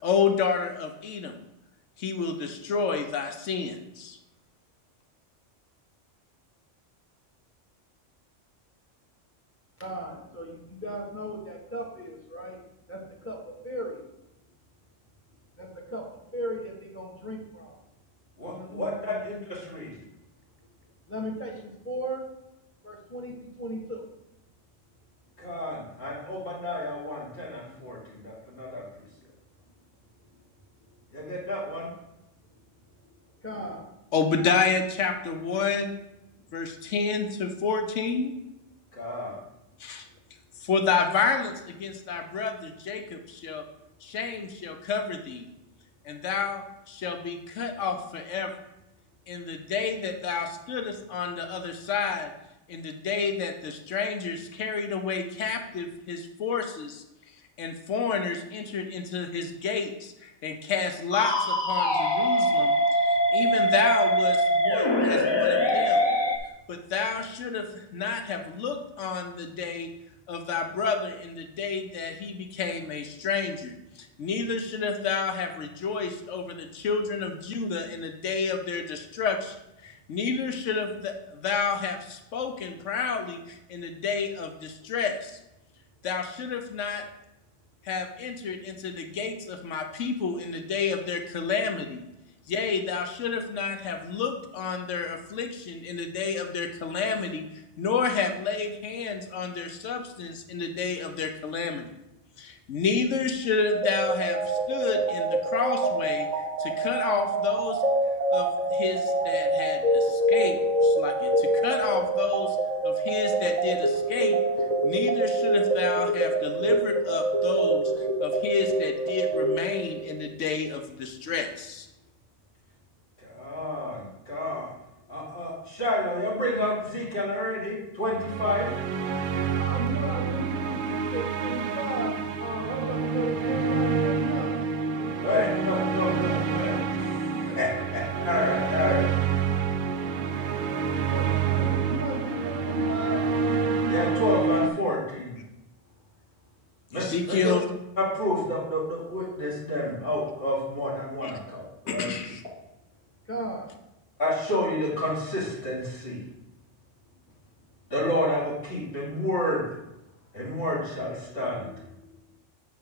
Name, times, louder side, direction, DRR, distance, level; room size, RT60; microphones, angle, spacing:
voice 1, 0.0-1.4 2.0-4.2 34.1-35.9 36.5-38.3 39.8-40.1 40.6-43.7 44.0-45.5 46.0-48.5 49.3-52.3 52.7-57.0 57.6-66.1 66.7-69.9 70.3-73.7 74.2-79.6 79.8-85.4 86.0-87.1 87.8-92.0 92.5-97.4 97.8-101.9 102.4-107.8 108.3-112.6 112.8-114.4 114.8-121.9 146.9-147.6 151.2-151.3 151.9-152.4, left 5 dB, 75° left, 7 dB, 1.2 m, -30 dB
voice 2, 9.8-12.6 12.9-14.1 15.6-17.8 18.5-19.2 21.1-22.2 22.8-24.1 33.4-33.9 129.6-134.7 135.0-135.6 136.0-136.2 137.3-138.7 141.1-143.2 153.2-153.7 161.6-161.7, right 1 dB, 10° left, -1 dB, 1.5 m, -35 dB
voice 3, 18.4-19.9 25.4-28.8 31.1-31.9 38.9-39.3 123.2-124.7 125.1-128.7 135.2-137.7 138.2-139.0 143.9-145.4 146.9-147.5 148.0-152.1 154.2-156.2 157.9-159.7 160.3-161.7, left 1 dB, 60° left, -7 dB, 2.9 m, -29 dB
sound 1, 61.1-66.4, equal, 30° left, 0.5 m, -23 dB
sound 2, 103.7-120.3, right 2 dB, 35° right, 1.0 m, -26 dB
sound 3, 128.2-144.7, right 5 dB, 60° right, 0.5 m, -28 dB
8.5 x 5.2 x 3.8 m, 0.90 s
omnidirectional pair, 1.3 m